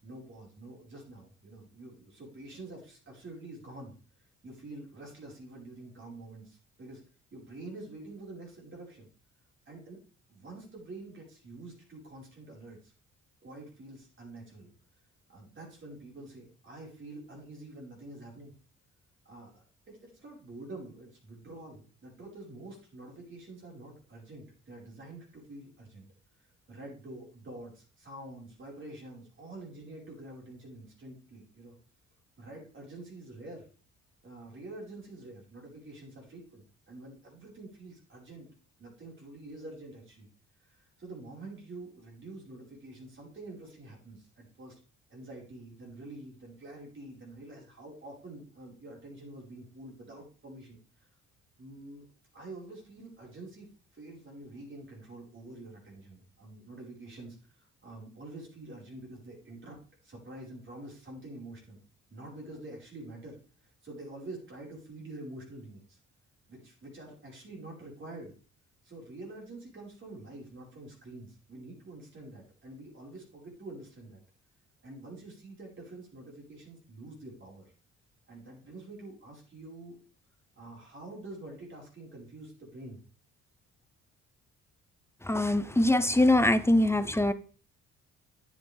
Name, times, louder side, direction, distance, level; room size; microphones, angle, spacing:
voice 1, 0.0-3.9 4.4-7.0 7.3-9.1 9.7-10.0 10.3-12.9 13.4-14.7 15.3-18.5 19.3-26.1 26.7-31.8 32.4-33.7 34.2-38.5 38.8-40.3 40.6-44.8 45.1-50.8 51.6-52.1 52.3-59.8 60.0-61.8 62.1-63.4 63.8-66.0 66.5-68.3 68.8-74.2 74.8-77.6 78.3-80.0 80.6-83.0, right 2 dB, 40° right, 5.1 m, -47 dB
voice 2, 85.2-87.3, left 1 dB, 10° left, 0.7 m, -23 dB
9.7 x 8.9 x 3.5 m
cardioid pair, 90°, 30 cm